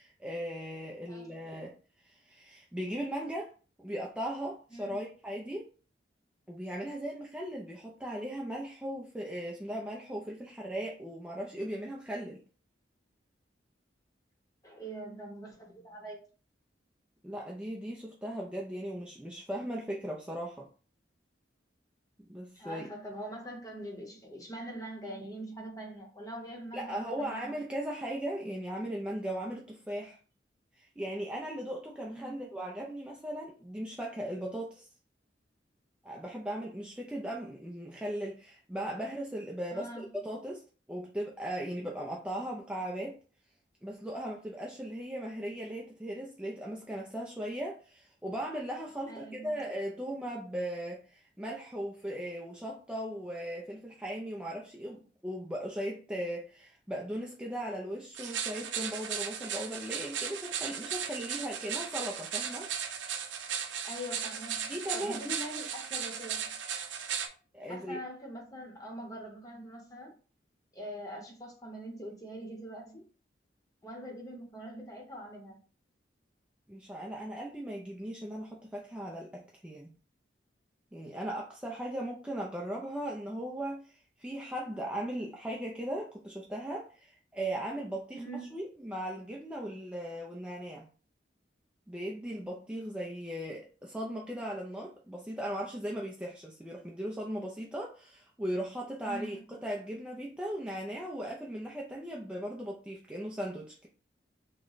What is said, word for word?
آه ال... بيجيب المانجا وبيقطعها شرايح عادي، وبيعملها زي المخلل، بيحط عليها ملح وف... آه، اسمه ده ملح وفلفل حراق ومعرفش ايه، وبيعملها مخلل. ايه ده مجرد جديد عليا. لا دي دي شفتها بجد يعني، ومش مش فاهمة الفكرة بصراحة. بس مش عارفة، طب هو مثلا كان بيبقى إش- اشمعنى المانجا يعني؟ ليه مش حاجة تانية؟ ولا هو جايب مانجا لا هو مثلا؟ عامل كذا حاجة يعني، عامل المانجا وعامل التفاح. يعني انا اللي دقته كان مم. مخلل وعجبني مثلا، دي مش فاكهة، البطاطس. بحب اعمل، مش فكرة بقى م- مخلل، ب- بهرس ال- ب- بسلق اه. البطاطس، وبتبقى يعني ببقى مقطعها مكعبات، بسلقها ما بتبقاش اللي هي مهرية اللي هي تتهرس، اللي هي تبقى ماسكة نفسها شوية. وبعمل لها خلطة كده، ايوه. آه، تومة بملح وف- آه، وشطة وفلفل حامي ومعرفش ايه، وب- وشوية آه، بقدونس كده على الوش، وشوية توم باودر وبصل باودر، ليه كده مش هتخلي- مش هتخليها كأنها سلطة، فاهمة؟ ايوه فاهمة. دي طب ما تيجي تمام. نعمل أكلة زي كده؟ آه، حاسة زي. أنا ممكن مثلا أول ما أجرب ممكن مثلا آه، أشوف وصفة من اللي أنت قلتيها لي دي دلوقتي، وأنزل أجيب المكونات بتاعتها وأعملها. مش ع- انا انا قلبي ما يجيبنيش ان انا احط فاكهة على الاكل يعني. يعني انا اقصى حاجه ممكن اجربها ان هو في حد عامل حاجه كده كنت شفتها، آه، عامل بطيخ مم. مشوي مع الجبنه وال- والنعناع. بيدي البطيخ زي صدمه كده على النار بسيطه، انا ما اعرفش ازاي ما بيسيحش، بس بيروح مديله صدمه بسيطه، ويروح حاطط عليه مم. قطع جبنه فيتا ونعناع، وقافل من الناحيه التانية برضه بطيخ كانه ساندوتش كده.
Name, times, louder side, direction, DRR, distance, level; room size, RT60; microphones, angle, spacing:
voice 1, 0.0-1.7 2.0-3.5 3.8-5.7 6.5-12.4 17.2-20.7 22.3-22.9 26.7-30.2 30.8-34.9 36.0-40.6 40.9-43.2 43.8-62.7 64.7-65.2 67.5-68.0 76.7-79.9 80.9-88.2 88.5-90.9 91.9-103.9, right 1 dB, 5° right, -2 dB, 0.3 m, -38 dB
voice 2, 14.6-16.2 22.5-27.5 32.1-32.5 39.7-40.2 49.1-49.5 63.8-66.4 67.7-70.1 70.7-73.0 73.8-75.6 88.1-88.5 99.0-99.4, right 1 dB, 20° left, 0 dB, 0.8 m, -43 dB
sound 1, 58.1-67.3, right 8 dB, 85° right, 0.5 m, -36 dB
3.0 x 2.1 x 3.8 m, 0.38 s
head